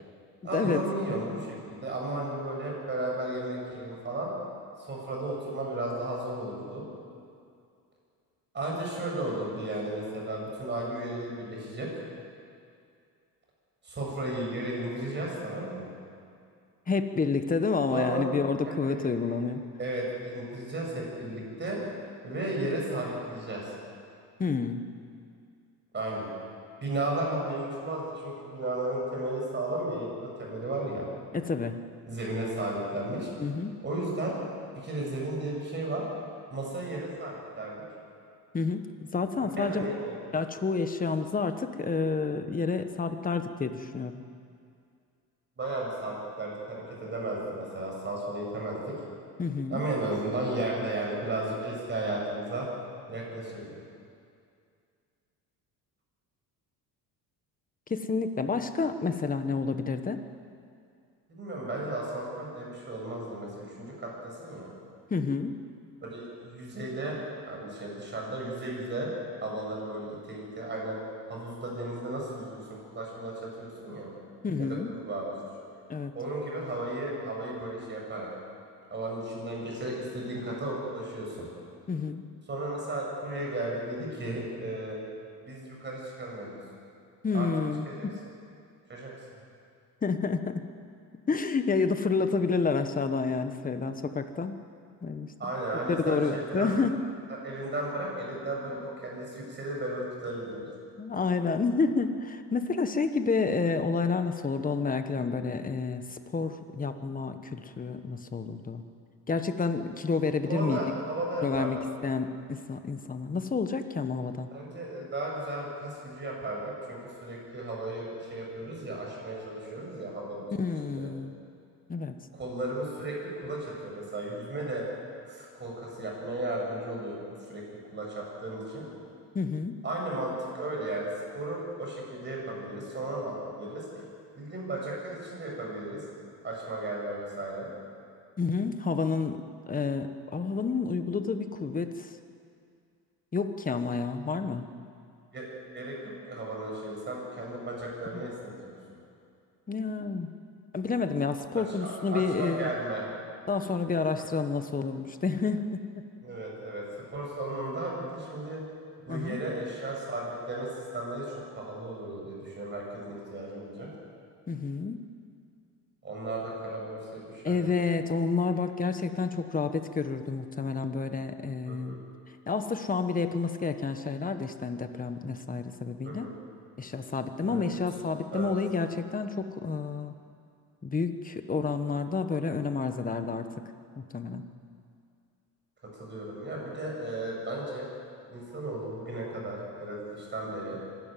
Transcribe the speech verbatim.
Evet. Anlamı yok bu şekilde. Ama hani böyle hep beraber yemek yeme falan. Sofrada oturma biraz daha zor olurdu. Anca şöyle olurdu yani, mesela bütün aile üyeleri birleşecek. Sofrayı yere indireceğiz, tamam mı? Hep birlikte değil mi ama yani Sonra bir orada kuvvet uygulanıyor. evet, indireceğiz hep birlikte ve yere sabitleyeceğiz. Hmm. Aynen. Binalar havayı uçmazdı çünkü binaların temeli sağlam ya, yapıda temeli var ya, E tabii. zemine sabitlenmiş. Hı hı. O yüzden bir kere zemin diye bir şey var. Masayı yere sabitlerdik. Hı hı. Zaten sadece Ve ya çoğu eşyamızı artık e, yere sabitlerdik diye düşünüyorum. bayağı bir sabitlerdik. Hareket edemezdi mesela. Sağa sola itemezdik. Hı hı. Ama en azından yerde, yani birazcık eski hayatımıza yaklaşırdı. Kesinlikle. Başka mesela ne olabilirdi? Bilmiyorum, bence asansör diye bir şey olmazdı. Mesela üçüncü kattasın ya. Hı hı. Böyle yüzeyde, yani şey, dışarıda yüze yüze havaları böyle ite ite, aynen havuzda denizde nasıl yüzüyorsun, kulaç mulaç atıyorsun ya, Hı ya da hı. kurbağa yüzüş. Evet. Onun gibi havayı havayı böyle şey yaparak, havanın içinden geçerek istediğin kata ulaşıyorsun. Hı hı. Sonra mesela buraya geldi, dedi ki e, biz yukarı çıkamıyoruz. Artık Hmm. çıkacaksın. Çıkacaksın. Ya ya da fırlatabilirler aşağıdan yani şeyden sokaktan. Yani işte Aynen, hani yukarı sen doğru şey yaptı. biraz elinden bırak, elinden bırak, o kendisi yükselir, ben onu tutarım deriz. Aynen. Mesela şey gibi e, olaylar nasıl olurdu onu merak ediyorum. Böyle e, spor yapma kültürü nasıl olurdu? Gerçekten kilo verebilir Havada, miydik? havada Kilo vermek yapardık. isteyen insan, insanlar. Nasıl olacak ki ama havada? Bence e, daha güzel bir kas gücü yapardık. Çünkü sürekli havayı şey yapıyoruz ya, aşmaya çalışıyoruz ya havanın içinde. Hmm. Evet. Kollarımız sürekli kulaç atıyor. Mesela yüzme de sırt kol kası yapmaya yardımcı oluyor, sürekli kulaç attığın için. Hı hı. Aynı mantık öyle yani, sporu o şekilde yapabiliriz. Sonra ne yapabiliriz? Bildiğin bacaklar için de yapabiliriz. Açma germe vesaire. Hı hı. Havanın e, ama havanın uyguladığı bir kuvvet yok ki ama ya var mı? Ge- gerek yok ki havanın şeyi. Sen kendi bacaklarını esnetiyorsun. Ya, bilemedim ya spor Açma, konusunu bir açma e, germe. daha sonra bir araştıralım nasıl olurmuş diye. Evet, evet. Spor salonunda bir de şimdi bu Aha. yere eşya sabitleme sistemleri çok pahalı oluyor diye düşünüyorum. Herkesin ihtiyacı olacak. Hı hı. Onlar da kara borsaya düşerdi. Evet, onlar bak gerçekten çok rağbet görürdü muhtemelen böyle. Hı hı. E, ya aslında şu an bile yapılması gereken şeyler de işte hani deprem vesaire Hı sebebiyle hı. eşya sabitleme ama eşya Evet. sabitleme olayı Evet. gerçekten çok e, büyük oranlarda böyle önem arz ederdi artık muhtemelen. Katılıyorum. Ya bir de e, bence insanoğlu bugüne kadar, yaratılıştan beri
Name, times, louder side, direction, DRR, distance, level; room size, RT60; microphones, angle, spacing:
voice 1, 0.4-4.3 4.8-6.9 8.5-11.9 13.8-15.9 17.9-18.3 18.7-19.1 19.3-19.5 19.8-21.8 22.2-23.7 25.9-26.3 26.8-31.1 32.1-33.3 33.8-36.0 36.5-37.8 39.4-40.3 45.6-49.0 49.7-52.7 53.1-53.7 61.3-64.7 66.0-67.2 67.5-69.1 69.4-71.0 71.3-74.1 74.6-75.4 76.1-78.3 78.9-81.5 82.5-85.0 85.5-86.6 87.3-87.5 87.9-88.1 88.9-89.1 95.4-96.7 97.4-100.7 110.4-111.8 114.5-120.5 120.8-121.1 122.3-124.9 125.2-127.2 127.5-127.6 127.9-128.9 129.8-134.0 134.4-136.0 136.4-137.7 145.3-149.0 151.8-153.1 154.2-154.3 156.2-158.6 159.0-163.9 166.0-167.8 171.6-172.0 176.0-176.4 177.5-177.6 178.3-178.5 186.0-187.9 188.3-190.8, right 1 dB, 30° right, -2 dB, 7.3 m, -34 dB
voice 2, 16.9-19.6 24.4-24.8 31.3-31.8 33.4-33.8 38.5-39.9 40.3-44.2 49.4-49.8 57.9-60.2 65.1-65.5 74.4-74.9 75.9-76.1 81.9-82.2 87.2-88.1 90.0-90.5 91.3-94.6 95.0-95.5 95.9-97.0 101.0-108.8 109.3-110.8 111.4-114.5 120.6-121.3 121.9-122.2 129.3-129.8 138.4-142.1 143.3-144.7 148.1-148.2 149.7-150.3 150.7-152.7 153.5-156.0 159.1-159.4 164.5-165.0 167.4-172.0 172.5-176.3 176.8-180.1 180.8-183.5 184.0-184.4, left 4 dB, 20° left, 9 dB, 1.3 m, -29 dB
25.5 x 12.5 x 9.2 m, 2.3 s
cardioid pair, 125°, 39 cm